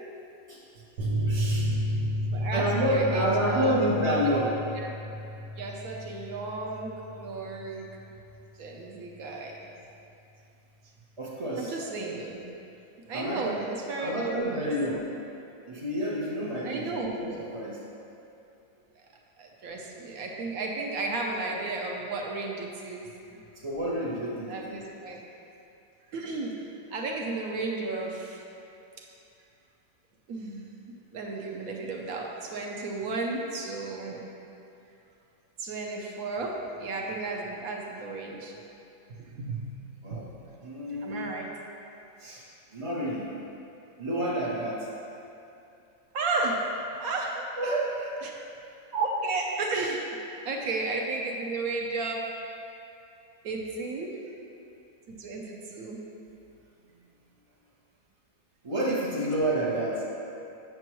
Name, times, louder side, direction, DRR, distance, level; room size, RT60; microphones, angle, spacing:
voice 1, 1.0-1.7 2.5-4.7 11.2-11.7 13.1-13.6 14.0-15.1 15.7-17.8 23.6-24.8 40.0-40.2 40.6-41.3 42.2-42.4 42.7-43.3 44.0-44.9 47.6-48.3 51.9-52.0 58.6-60.0, right 1 dB, 35° right, -7 dB, 0.5 m, -29 dB
sound 1, 1.0-8.1 8.3-8.4 8.8-8.9, equal, 80° right, 1.5 m, -32 dB
voice 2, 2.3-3.8 4.8-4.9 5.6-7.9 8.6-9.6 11.6-12.5 13.0-14.7 16.6-17.3 19.4-23.4 24.5-25.2 26.1-26.6 26.9-28.4 30.3-30.7 31.1-34.3 35.6-38.5 39.1-39.7 40.1-40.2 41.0-41.5 46.1-46.6 46.9-47.5 48.2-48.3 48.9-50.0 50.4-52.2 53.4-54.2 55.1-56.0 59.2-59.3, right 3 dB, 65° right, 0 dB, 1.0 m, -33 dB
7.8 x 6.0 x 3.0 m, 2.8 s
omnidirectional pair, 1.9 m